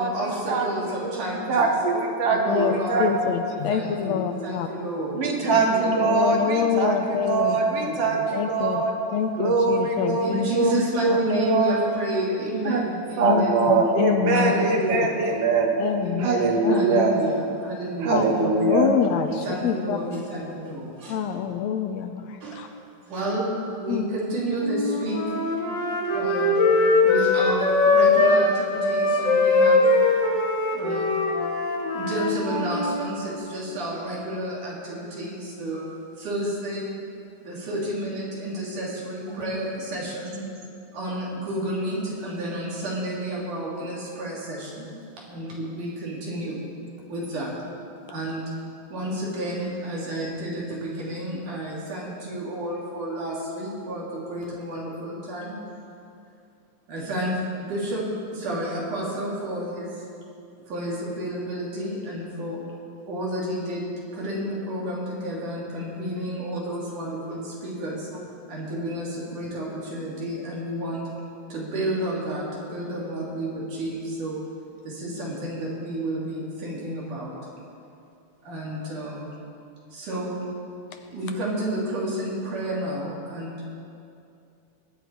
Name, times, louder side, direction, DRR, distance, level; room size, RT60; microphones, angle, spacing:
voice 1, 0.0-1.7 2.2-3.2 3.6-6.2 6.8-6.9 7.6-8.2 10.2-13.5 14.3-15.2 16.0-18.3 19.2-21.2 22.4-22.6 23.1-23.5 23.8-25.3 26.1-26.6 27.0-29.8 30.7-31.1 31.9-35.8 36.2-36.9 37.4-40.4 40.9-44.9 45.3-46.6 47.1-47.5 48.1-48.5 48.9-55.6 56.9-60.0 60.7-62.6 63.0-68.1 68.5-71.1 71.5-74.4 74.8-77.3 78.4-79.3 79.9-80.4 81.1-83.6, right 1 dB, 90° right, -5 dB, 4.6 m, -31 dB
voice 2, 1.5-3.4 5.2-8.9 9.4-11.8 12.6-12.9 13.2-15.7 16.2-17.2 18.0-18.9, right 3 dB, 60° right, 1 dB, 2.5 m, -23 dB
voice 3, 2.4-4.7 5.9-7.6 8.3-8.8 9.1-10.2 11.2-11.5 13.2-14.5 15.8-16.3 16.6-17.0 18.1-18.2 18.6-20.0 21.1-22.7 23.9-24.1, left 8 dB, 75° left, 6 dB, 1.7 m, -26 dB
Wind instrument woodwind instrument, 24.6-28.5 28.8-33.1, left 3 dB, 60° left, 3.0 m, -21 dB
21.0 x 10.5 x 4.8 m, 2.5 s
omnidirectional pair, 3.5 m